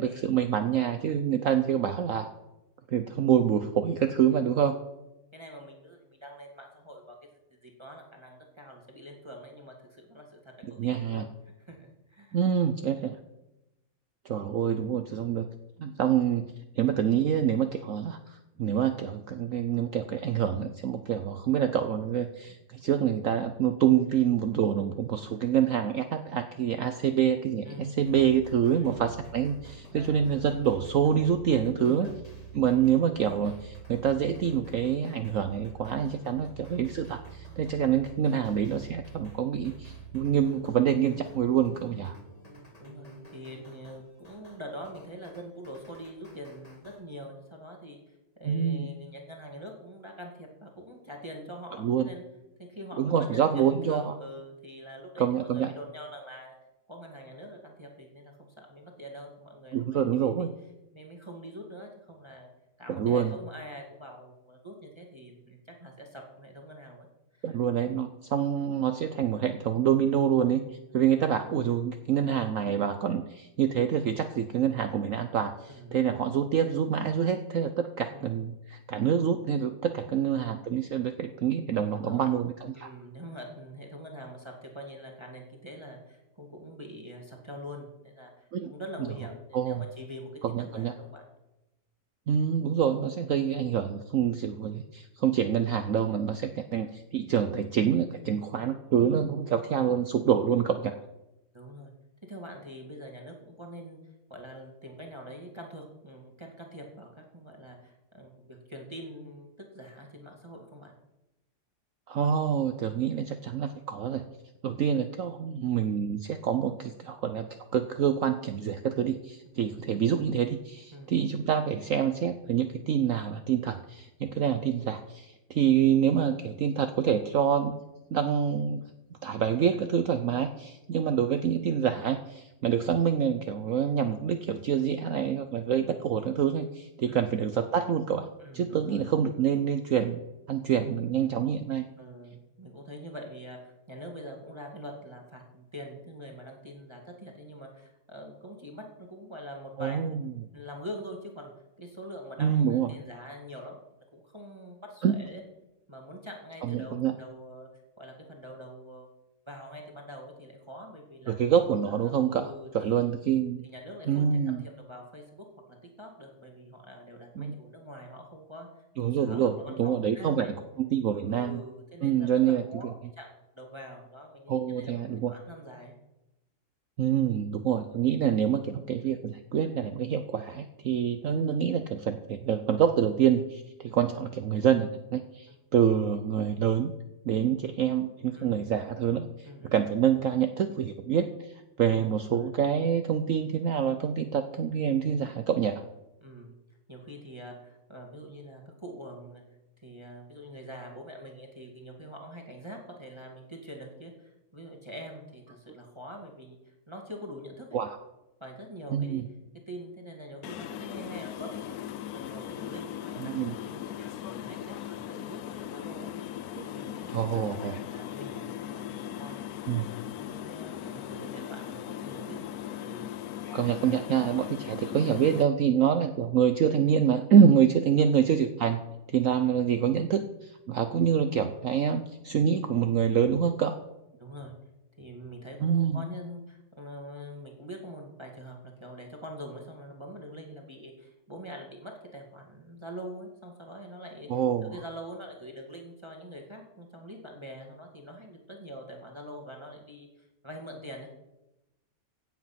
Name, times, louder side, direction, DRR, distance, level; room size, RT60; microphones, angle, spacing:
voice 1, 0.0-2.3 2.9-4.8 10.8-11.3 12.3-13.1 14.2-15.5 15.8-32.1 32.5-42.2 48.4-48.9 51.8-52.1 53.0-54.1 55.2-55.7 59.7-60.5 62.9-63.4 67.4-70.6 70.9-82.9 88.5-88.7 89.5-89.8 90.5-90.9 92.3-100.9 112.1-114.2 114.6-127.8 128.1-128.8 129.2-138.3 138.5-140.2 140.5-141.8 149.8-150.2 152.4-152.9 155.0-155.2 156.6-157.1 161.3-163.7 164.1-164.6 167.4-167.6 169.0-171.6 172.0-172.9 174.5-175.3 177.0-186.9 187.3-195.8 207.7-208.0 208.9-209.2 213.2-213.6 216.6-216.7 217.1-217.8 219.7-219.9 223.5-228.8 229.1-233.8 235.6-236.0 244.3-244.7, right 9 dB, 60° right, 8 dB, 1.0 m, -26 dB
voice 2, 5.3-11.3 11.6-12.4 27.6-28.0 28.7-29.0 29.9-30.2 31.7-32.1 32.7-33.0 36.1-36.4 37.9-38.6 42.8-52.2 52.6-56.5 56.9-60.5 60.9-62.5 62.8-67.1 67.3-67.6 71.1-71.4 75.7-76.2 78.1-78.3 80.1-80.4 82.0-82.3 82.7-91.3 101.5-101.9 102.3-104.0 104.3-109.5 109.7-110.9 119.5-119.6 120.9-121.1 135.7-136.0 137.1-137.4 138.4-139.1 139.4-139.8 142.0-150.0 150.5-151.5 151.8-153.8 154.1-155.4 155.9-157.7 158.0-159.1 159.5-161.4 161.9-163.1 163.6-165.5 165.8-170.5 171.2-176.0 185.5-186.0 188.3-188.7 189.4-189.8 191.9-192.5 196.2-196.5 196.9-199.4 199.8-207.7 208.4-209.2 209.7-211.8 212.1-216.1 216.6-219.7 220.0-223.1 228.0-228.1 234.2-234.5 235.0-244.3 244.6-251.1, equal, 15° right, 1 dB, 2.0 m, -44 dB
sound 1, 28.0-47.0, right 5 dB, 25° left, 1.8 m, -47 dB
sound 2, 210.4-225.4, left 11 dB, 70° left, 1.1 m, -38 dB
16.5 x 8.2 x 5.8 m, 0.94 s
omnidirectional pair, 1.7 m